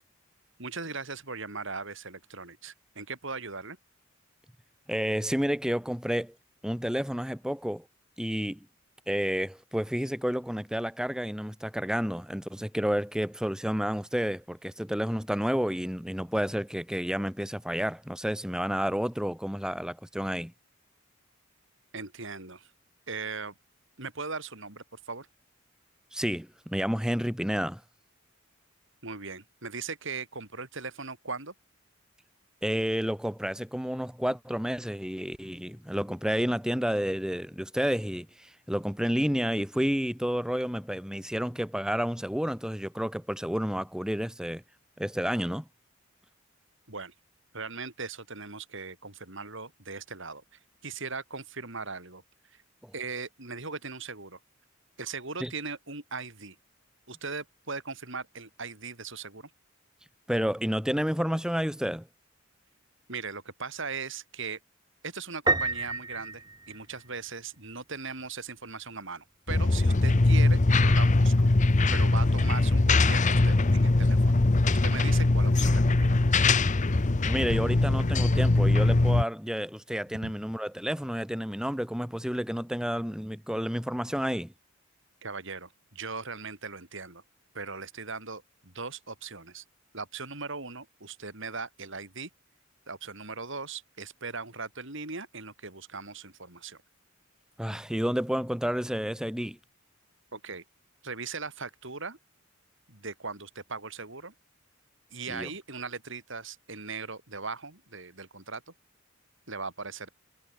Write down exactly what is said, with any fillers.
Muchas gracias por llamar a Aves Electronics. ¿En qué puedo ayudarle? Eh, sí, mire que yo compré un teléfono hace poco y eh, pues fíjese que hoy lo conecté a la carga y no me está cargando. Entonces quiero ver qué solución me dan ustedes porque este teléfono está nuevo y, y no puede ser que, que ya me empiece a fallar. No sé si me van a dar otro o cómo es la, la cuestión ahí. Entiendo. Eh, ¿me puede dar su nombre, por favor? Sí, me llamo Henry Pineda. Muy bien. ¿Me dice que compró el teléfono cuándo? Eh, lo compré hace como unos cuatro meses y, y lo compré ahí en la tienda de, de- de ustedes y lo compré en línea y fui y todo el rollo me, pe- me hicieron que pagara un seguro, entonces yo creo que por el seguro me va a cubrir este, este daño, ¿no? Bueno, realmente eso tenemos que confirmarlo de este lado. Quisiera confirmar algo. Eh, me dijo que tiene un seguro. El seguro Sí. tiene un I D. ¿Usted puede confirmar el I D de su seguro? Pero, ¿y no tiene mi información ahí usted? Mire, lo que pasa es que esta es una compañía muy grande y muchas veces no tenemos esa información a mano. Pero si usted quiere, yo la busco, pero va a tomarse un tiempo usted en el teléfono. Usted me dice cuál opción le conviene. Mire, yo ahorita no tengo tiempo y yo le puedo dar, ya- usted ya tiene mi número de teléfono, ya tiene mi nombre, ¿cómo es posible que no tenga mi, co- mi información ahí? Caballero, yo realmente lo entiendo, pero le estoy dando dos opciones. La opción número uno, usted me da el I D. La opción número dos, espera un rato en línea en lo que buscamos su información. Ah, ¿y dónde puedo encontrar ese, ese I D? Ok, revise la factura de cuando usted pagó el seguro y Y yo, ahí en unas letritas en negro debajo de- del contrato le va a aparecer.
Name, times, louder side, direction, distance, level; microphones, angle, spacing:
voice 1, 0.6-3.8 21.9-22.7 23.1-23.5 24.0-25.3 29.0-31.5 46.9-47.1 47.5-50.4 50.8-52.2 52.5-52.6 52.9-54.4 55.0-56.5 57.1-59.5 63.1-64.6 65.0-71.5 71.9-74.4 74.8-76.4 80.2-80.3 85.2-87.2 87.5-89.6 89.9-92.3 92.9-96.8 100.3-100.6 101.0-102.2 102.9-104.3 105.1-108.6 109.5-110.1, right 4 dB, 65° right, 6.6 m, -39 dB
voice 2, 4.9-6.3 6.6-7.8 8.2-8.6 9.1-20.5 26.1-27.8 32.6-44.6 45.0-45.6 52.8-52.9 55.4-55.5 60.3-62.1 77.2-84.5 97.6-99.6 105.3-105.5, equal, 5° right, 3.4 m, -30 dB
Piano, 65.5-67.3, right 3 dB, 20° right, 2.3 m, -29 dB
sound 1, 69.5-79.2, left 2 dB, 35° left, 0.8 m, -22 dB
head